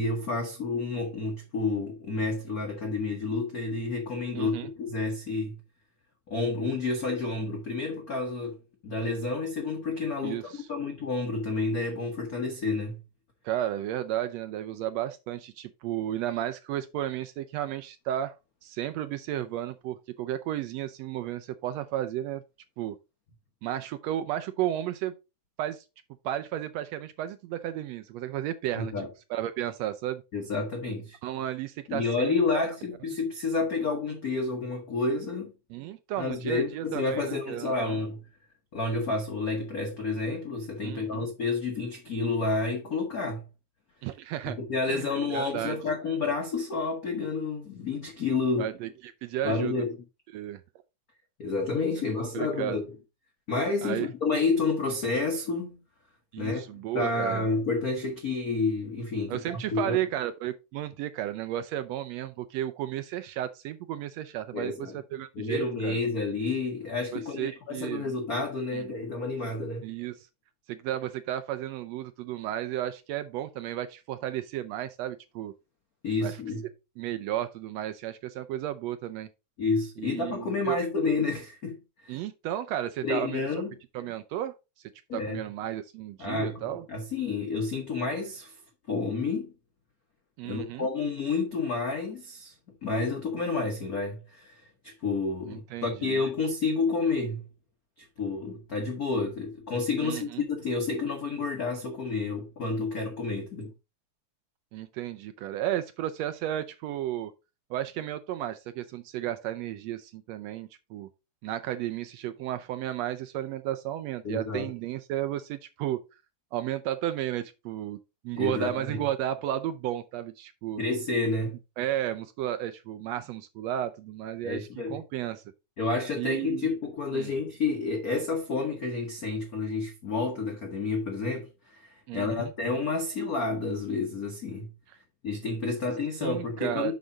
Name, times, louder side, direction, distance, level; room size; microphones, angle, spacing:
voice 1, 0.0-5.6 6.3-8.6 8.8-10.4 10.7-13.0 28.8-29.1 30.3-31.2 31.9-35.5 36.2-38.2 38.7-43.5 44.5-48.7 49.4-49.9 51.4-52.8 53.5-55.8 56.4-56.7 56.9-60.0 64.5-65.0 65.3-69.9 76.0-76.6 79.6-82.2 83.0-83.7 85.1-85.4 86.2-88.5 88.9-89.5 90.4-92.5 92.8-97.5 98.0-103.7 114.2-114.7 118.4-119.0 120.8-121.6 124.4-125.0 125.8-134.7 135.2-136.9, left 3 dB, 70° left, 0.8 m, -30 dB
voice 2, 4.3-4.7 10.2-10.7 13.4-18.3 18.6-22.4 22.8-23.0 23.6-25.1 25.6-25.8 26.2-30.2 31.2-32.6 35.7-38.0 40.8-41.3 44.0-44.6 44.9-45.8 48.6-49.7 50.3-50.6 52.2-52.8 53.8-54.1 56.3-57.4 59.3-66.0 67.1-68.1 68.7-68.8 69.8-70.3 70.7-75.5 76.2-76.4 77.0-79.3 80.0-80.8 82.1-83.5 83.9-84.5 85.1-86.8 90.4-90.9 95.4-96.2 100.0-100.4 104.7-107.3 107.7-111.1 111.4-116.0 116.5-118.0 118.2-120.9 121.8-125.4 126.2-126.7 127.1-127.3 132.1-132.5 134.9-135.0 136.2-136.9, right 12 dB, 80° right, 1.6 m, -33 dB
6.3 x 5.8 x 3.9 m
omnidirectional pair, 3.3 m